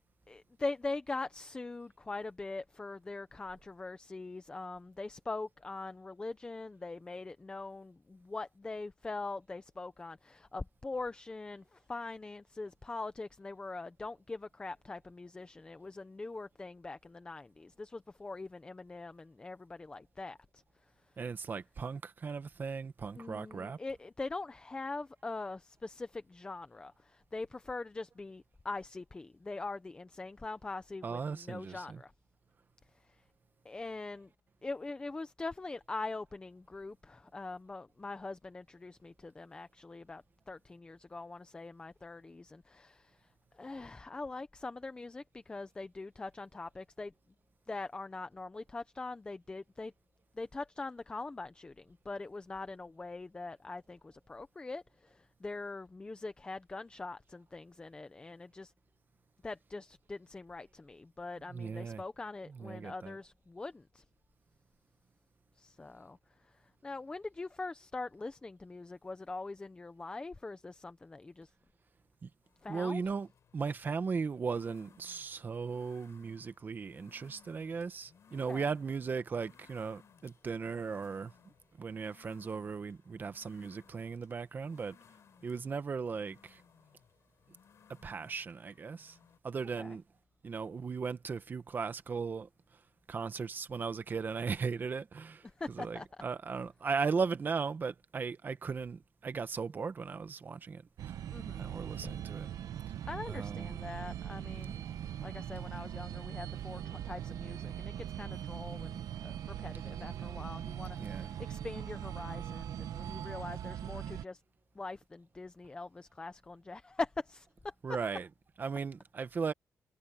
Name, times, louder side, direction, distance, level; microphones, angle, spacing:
voice 1, 0.3-20.4 23.2-32.1 33.1-33.2 33.6-34.3 34.6-43.3 43.5-47.1 47.7-49.9 50.3-58.7 59.4-64.0 65.6-66.2 66.4-66.5 66.8-71.5 72.6-73.0 78.5-78.7 89.8-90.0 95.6-96.1 101.3-101.7 102.0-102.1 103.1-104.8 105.2-114.4 114.7-117.7, left 3 dB, 15° left, 0.7 m, -42 dB
voice 2, 21.2-23.8 31.0-32.0 61.4-62.0 62.4-63.2 72.2-72.3 72.7-81.3 81.8-85.0 85.4-86.6 88.0-89.2 89.4-90.0 90.4-92.5 93.1-101.2 101.6-102.5 103.2-103.8 104.6-105.0 111.0-111.4 117.8-119.5, right 5 dB, 35° right, 1.2 m, -37 dB
sound 1, 72.5-89.4, left 7 dB, 55° left, 4.6 m, -64 dB
sound 2, 101.0-114.2, right 10 dB, 90° right, 0.9 m, -41 dB
wide cardioid pair, 170°, 6 cm